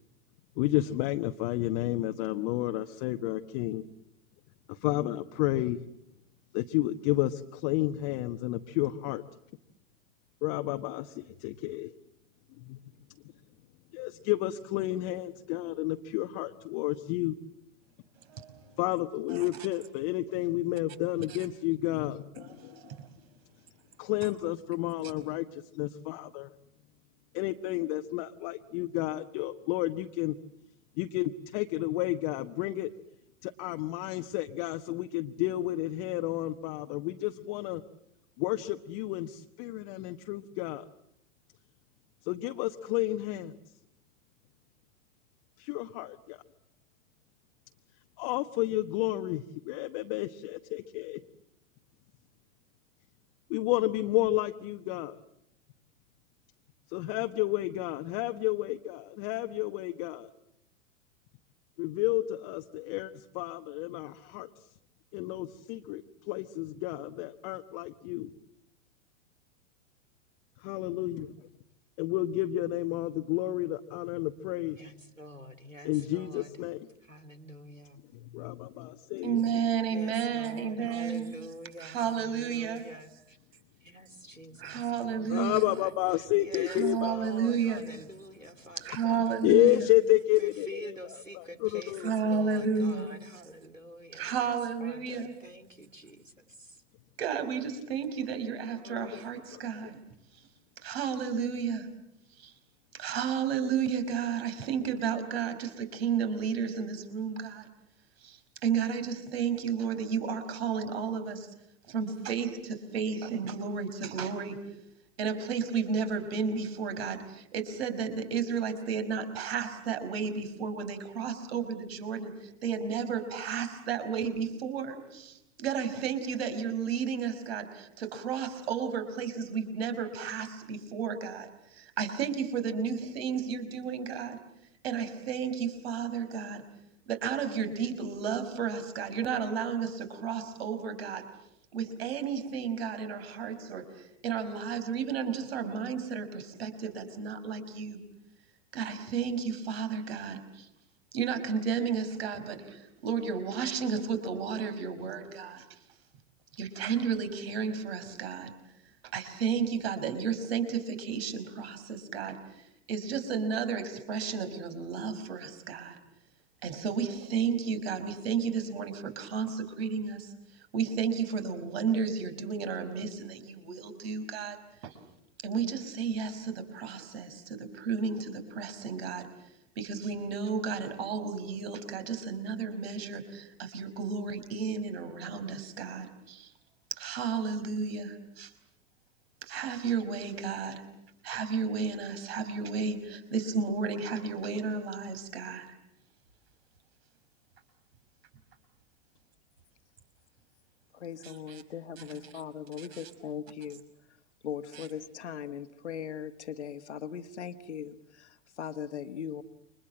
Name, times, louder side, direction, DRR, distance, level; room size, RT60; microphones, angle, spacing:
voice 1, 0.6-3.8 4.7-5.8 6.5-9.2 10.4-11.9 12.7-12.8 13.9-17.3 18.8-22.8 24.0-26.5 27.3-30.4 31.0-32.9 33.4-37.8 38.4-40.8 42.3-43.6 45.6-46.4 48.2-51.2 53.5-55.2 56.9-60.3 61.8-64.5 65.1-68.3 70.6-71.3 72.0-74.8 75.8-76.9 78.3-79.4 85.3-87.2 89.4-91.0 91.4-92.1 98.9-99.2 99.5-99.6, left 16 dB, 35° left, 8 dB, 1.1 m, -31 dB
voice 2, 18.3-18.8 19.3-19.5 21.3-21.4 22.4-23.1 79.2-81.4 81.8-82.9 84.6-85.7 86.7-87.8 88.8-89.9 92.0-93.1 94.1-95.3 97.2-100.0 100.8-101.9 102.4-102.5 102.9-107.7 108.2-111.5 111.9-114.6 115.2-134.4 134.8-136.6 137.1-141.3 141.7-148.0 148.7-150.7 151.1-155.8 156.5-158.5 159.1-166.0 166.6-175.0 175.4-179.5 179.8-186.5 187.0-188.5 189.4-190.8 191.2-195.7 201.2-201.6 202.0-202.3 202.8-203.1 204.7-204.9, right 6 dB, 55° right, 9 dB, 5.3 m, -33 dB
voice 3, 74.8-76.6 77.0-78.0 79.9-83.4 83.8-89.4 90.4-96.8, right 1 dB, 90° right, 10 dB, 3.0 m, -47 dB
voice 4, 200.9-203.8 204.4-209.4, left 8 dB, 60° left, 10 dB, 1.5 m, -39 dB
29.5 x 25.5 x 7.7 m, 0.81 s
figure-of-eight pair, 100°, 38 cm